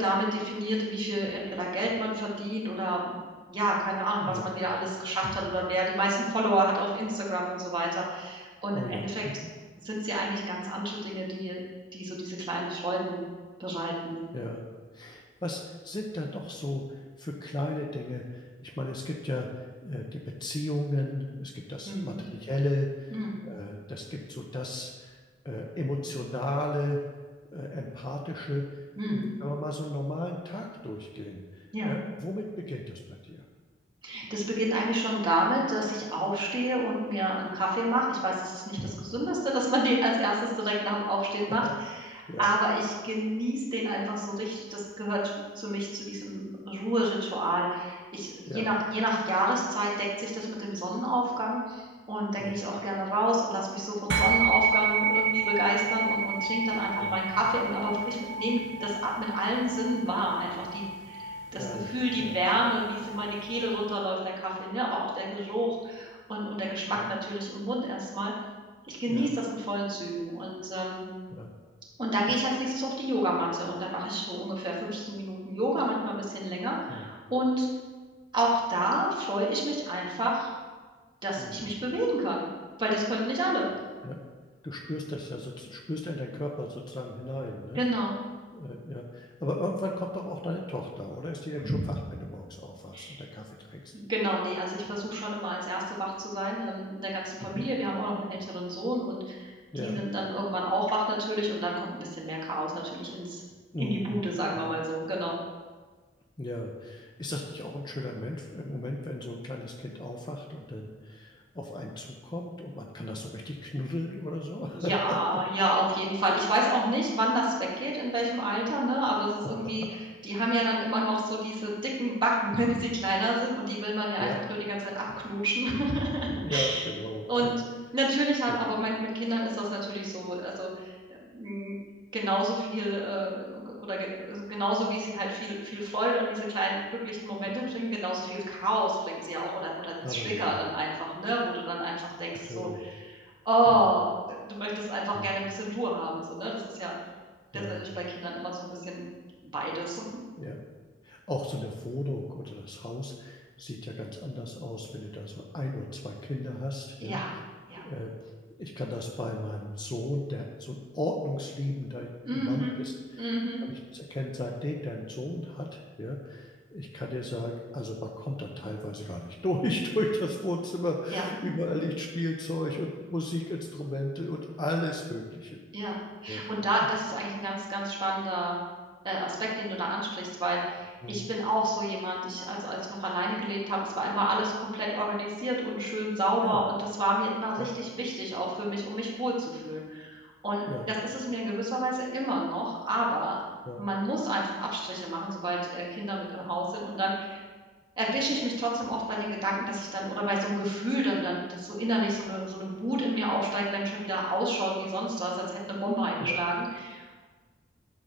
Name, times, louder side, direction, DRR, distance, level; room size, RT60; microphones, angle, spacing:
voice 1, 0.0-3.2 3.5-9.2 9.8-11.6 11.9-13.2 13.6-14.2 21.9-22.2 23.1-23.4 29.0-29.3 31.7-32.0 34.0-68.3 68.9-71.0 72.0-77.7 78.3-80.5 81.2-82.5 82.8-83.7 87.8-88.1 91.6-91.7 92.9-93.2 93.9-103.4 103.8-105.4 114.7-126.9 127.3-127.5 127.9-131.8 132.1-142.7 143.5-146.9 147.5-149.1 149.5-150.2 157.0-157.4 157.7-157.9 162.3-162.8 163.2-163.6 171.1-171.2 175.7-176.0 176.2-178.6 179.0-193.4 193.8-197.4 198.0-207.2, right 1 dB, 25° right, -3 dB, 1.9 m, -30 dB
voice 2, 8.7-9.3 14.3-14.6 14.9-25.2 25.4-27.0 27.5-33.5 41.5-41.7 42.3-42.5 48.5-48.7 52.4-52.5 57.0-57.2 61.6-61.9 62.2-62.4 66.9-67.1 69.1-69.3 71.3-71.5 72.5-72.6 76.9-77.1 81.4-81.6 84.0-84.2 84.6-87.8 88.5-93.9 97.4-97.7 99.7-100.0 103.7-104.2 104.5-104.7 106.4-115.2 119.4-119.5 124.2-124.4 126.4-127.6 128.5-128.7 140.0-140.6 142.4-142.9 143.7-143.9 145.1-145.3 147.5-147.8 150.4-150.6 151.0-157.4 157.8-158.3 158.6-175.9 176.3-176.4 176.8-176.9 181.0-181.3 186.4-186.6 187.6-187.7 190.7-190.9 193.7-193.8 206.2-206.4, left 1 dB, 25° left, 1 dB, 0.7 m, -35 dB
sound 1, 54.1-63.8, right 5 dB, 90° right, 0.8 m, -30 dB
11.0 x 3.9 x 6.5 m, 1.4 s
head